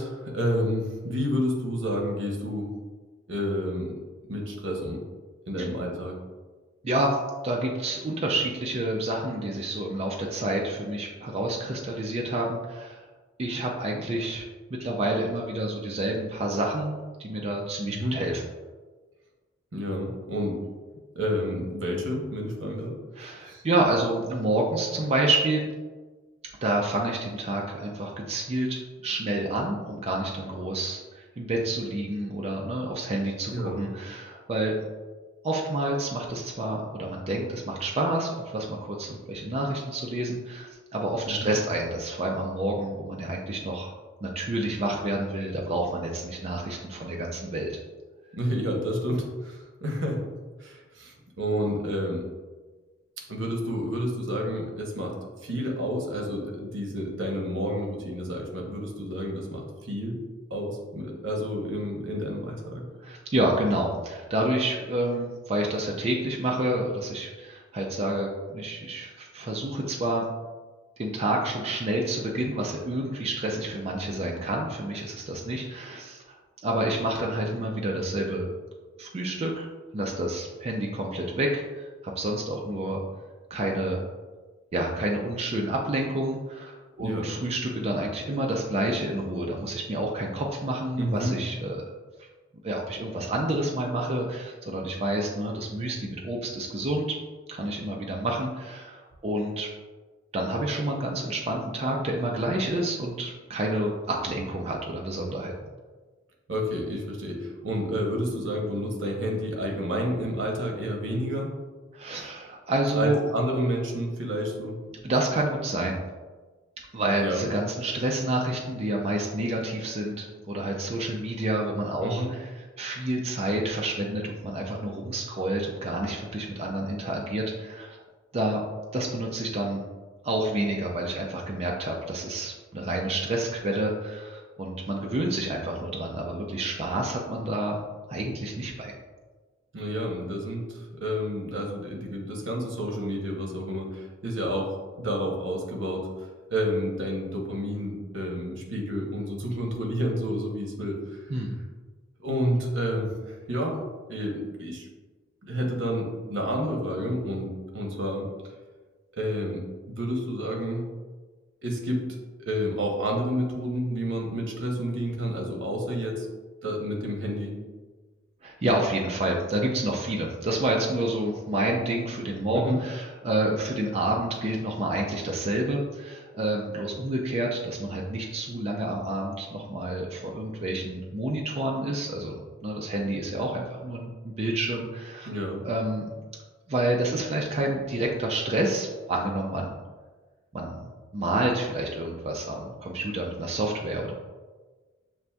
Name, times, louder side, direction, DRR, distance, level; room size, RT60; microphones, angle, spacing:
voice 1, 0.0-2.7 3.3-3.9 4.3-5.0 5.5-6.1 17.9-18.2 19.7-20.6 21.1-23.6 33.5-33.8 41.3-41.5 48.4-50.2 50.6-52.2 53.3-55.1 55.4-60.2 60.5-62.8 87.0-87.3 91.0-91.3 106.5-111.5 112.9-114.8 117.1-117.5 122.0-122.3 139.7-146.1 146.5-151.2 152.2-153.8 154.1-154.8 155.4-158.3 159.1-159.6 159.9-160.8 161.6-162.1 162.4-166.3 166.6-167.6 172.5-172.8 185.3-185.6, equal, 80° right, 1 dB, 0.8 m, -30 dB
voice 2, 6.8-13.0 13.4-14.4 14.8-18.4 23.2-25.7 26.6-33.5 33.8-34.7 35.4-43.9 44.2-47.7 63.0-70.3 71.0-76.4 76.6-78.5 79.0-79.7 79.9-81.9 82.2-83.0 83.5-84.0 84.7-91.8 92.6-97.1 97.5-99.7 100.3-105.5 111.9-113.2 115.0-116.0 116.9-128.0 128.3-128.6 128.9-129.8 130.2-137.8 138.1-138.9 151.3-151.6 168.4-182.3 182.6-185.3 185.6-186.1 186.7-189.7 190.5-194.1, right 1 dB, 35° right, 0 dB, 0.4 m, -29 dB
7.0 x 2.5 x 2.2 m, 1.3 s
head